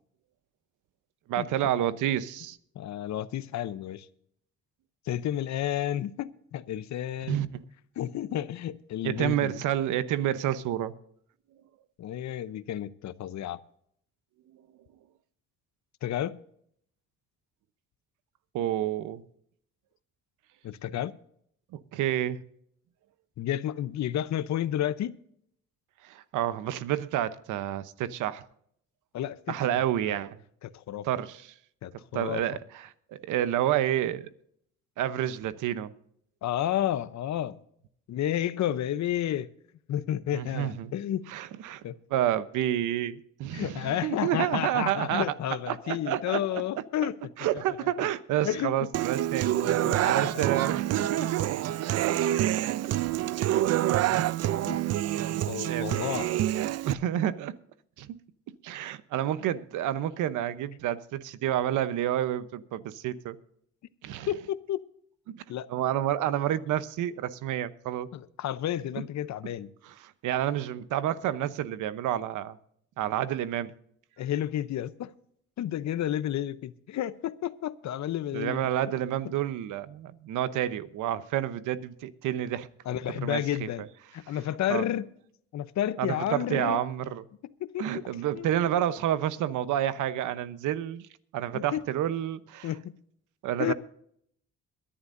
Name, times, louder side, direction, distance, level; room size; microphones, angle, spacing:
voice 1, 1.3-2.6 7.3-7.6 9.0-10.9 18.5-19.2 21.9-22.4 26.0-28.4 29.5-30.4 31.0-31.4 32.1-32.9 33.3-34.3 35.0-35.9 40.3-40.9 41.3-41.8 42.1-45.3 45.7-46.6 47.4-49.5 50.1-51.6 52.0-52.6 53.4-54.3 55.6-55.9 56.6-57.5 58.0-58.2 58.6-63.3 64.0-64.3 65.7-68.1 70.2-72.6 73.0-73.7 78.3-82.7 83.2-83.7 84.7-84.8 86.0-87.2 87.8-91.1 91.3-92.7 93.4-93.7, right 11 dB, 90° right, 0.9 m, -29 dB
voice 2, 2.7-4.1 5.0-7.4 8.0-9.6 12.0-13.6 16.0-16.4 20.6-21.2 23.4-25.2 29.1-29.6 30.1-30.2 30.6-31.1 31.8-32.4 36.4-37.6 38.1-39.5 39.9-41.3 41.8-42.0 43.5-47.2 47.8-48.1 48.4-48.9 49.6-50.5 51.2-51.3 54.1-54.2 54.7-54.9 55.3-56.3 64.3-64.8 65.5-65.7 68.1-69.7 74.2-75.1 75.6-78.7 82.8-83.8 84.1-85.1 85.5-86.8 87.6-88.5 91.5-91.9 92.6-93.0 93.6-93.7, left 11 dB, 65° left, 0.8 m, -31 dB
Human voice / Acoustic guitar, 48.9-56.9, right 13 dB, 55° right, 0.4 m, -27 dB
22.5 x 11.0 x 2.6 m
cardioid pair, 90°, 30 cm